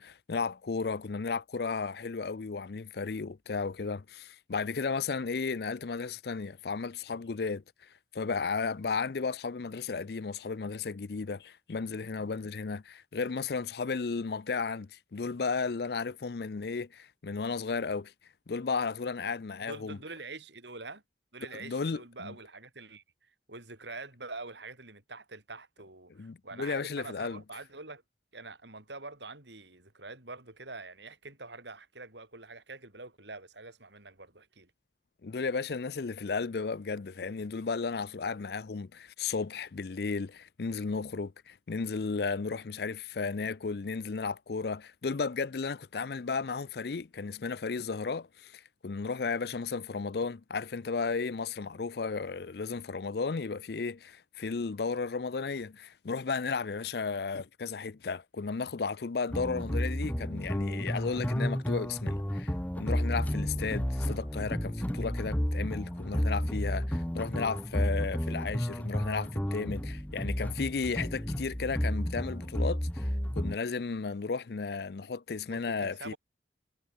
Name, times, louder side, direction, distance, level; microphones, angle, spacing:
voice 1, 0.0-7.6 8.1-18.1 18.5-20.0 21.6-22.3 26.2-27.4 35.2-73.1 73.4-76.1, left 4 dB, 60° left, 0.5 m, -34 dB
voice 2, 19.6-21.0 21.3-28.0 28.3-34.7 75.5-76.2, right 3 dB, 75° right, 6.1 m, -45 dB
sound 1, 59.3-73.6, equal, 10° left, 1.0 m, -32 dB
head